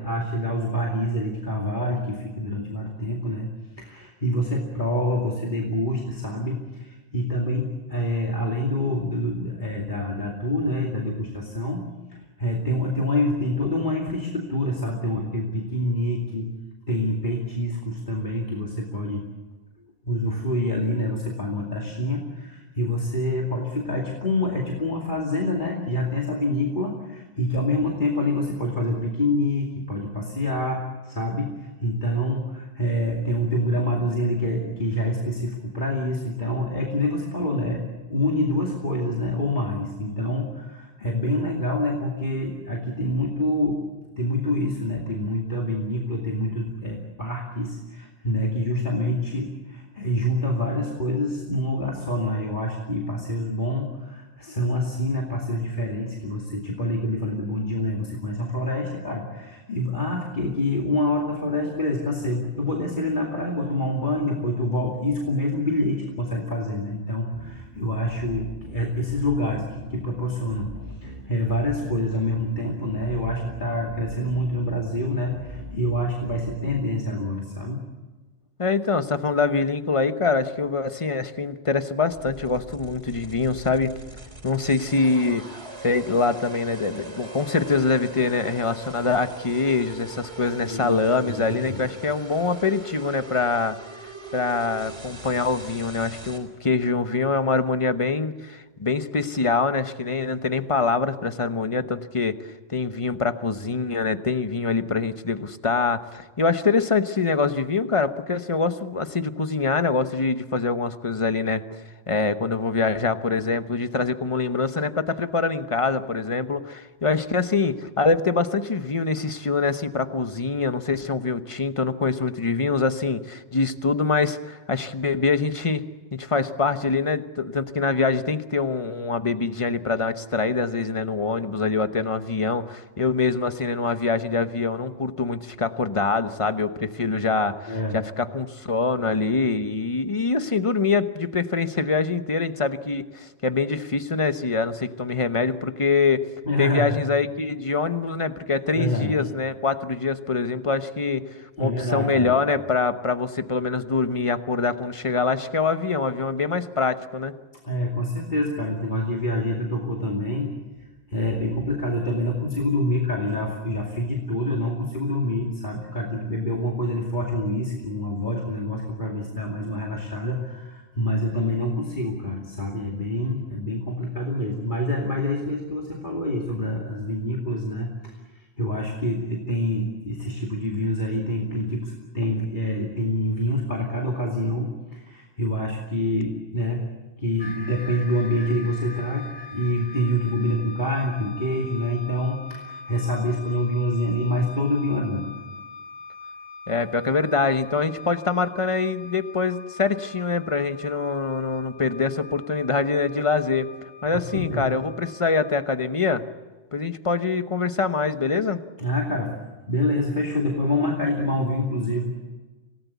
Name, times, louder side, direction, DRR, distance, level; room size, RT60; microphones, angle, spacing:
voice 1, 0.0-3.5 3.8-16.5 16.9-19.2 20.0-37.8 38.1-43.8 44.2-77.8 90.6-91.8 137.7-138.0 146.4-146.9 148.7-149.2 151.6-152.3 157.6-160.6 161.1-186.8 187.2-195.3 204.1-204.7 208.8-209.3 209.7-212.1, left 1 dB, 45° left, -1 dB, 2.7 m, -26 dB
sound 1, 67.3-76.8, right 1 dB, 55° right, 3.0 m, -40 dB
voice 2, 78.6-84.0 84.4-85.5 85.8-93.8 94.3-111.8 112.1-125.8 126.1-146.2 146.6-151.3 151.6-157.3 196.7-206.2 206.7-208.6, left 4 dB, 30° left, 10 dB, 1.0 m, -24 dB
sound 2, 82.1-96.4, right 2 dB, 85° right, 4.3 m, -41 dB
sound 3, 187.4-205.5, left 4 dB, 65° left, 2.7 m, -42 dB
26.5 x 18.0 x 8.3 m, 1.3 s
omnidirectional pair, 1.1 m